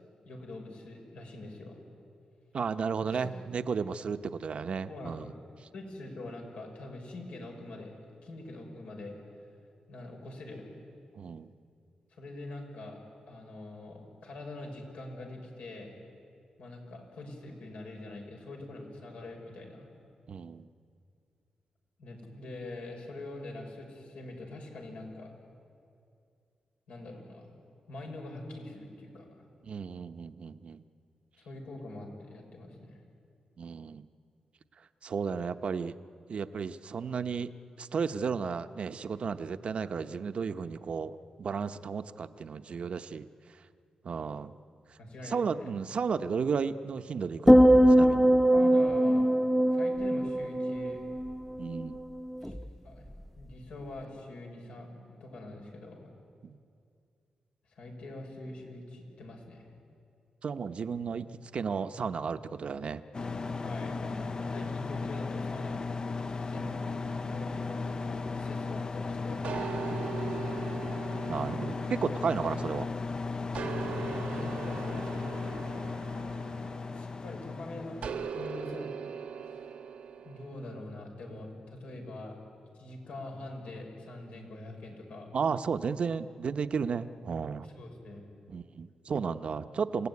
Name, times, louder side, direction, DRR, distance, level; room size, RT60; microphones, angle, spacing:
voice 1, 0.3-1.8 3.0-3.3 4.9-5.2 5.5-7.9 8.2-9.2 9.9-10.7 12.1-13.0 13.3-15.9 16.6-19.9 22.0-25.3 26.9-27.6 27.9-29.4 31.4-33.0 45.0-45.8 48.5-49.2 49.7-51.0 52.4-56.1 57.7-59.7 63.6-66.0 66.3-66.9 67.2-70.3 73.9-75.3 76.3-76.5 76.9-78.0 78.3-79.1 79.4-79.7 80.2-82.4 82.7-85.3 87.6-88.2, left 2 dB, 90° left, 1 dB, 5.9 m, -44 dB
voice 2, 2.5-5.3 11.1-11.5 20.3-20.7 29.6-30.8 33.6-34.0 35.0-35.9 36.3-37.5 37.8-43.3 44.0-44.5 45.2-48.3 51.6-52.0 56.4-56.6 60.4-63.0 71.3-72.9 85.3-87.7 88.5-90.1, right 5 dB, 60° right, 10 dB, 0.9 m, -33 dB
sound 1, 47.5-51.9 52.2-52.6, equal, 5° left, 0.9 m, -22 dB
sound 2, 63.1-78.3, left 4 dB, 40° left, 0.6 m, -35 dB
sound 3, 69.4-73.0 73.5-77.3 78.0-80.7, right 7 dB, 80° right, 1.3 m, -40 dB
28.5 x 17.0 x 9.7 m, 2.4 s
cardioid pair, 85°, 2 cm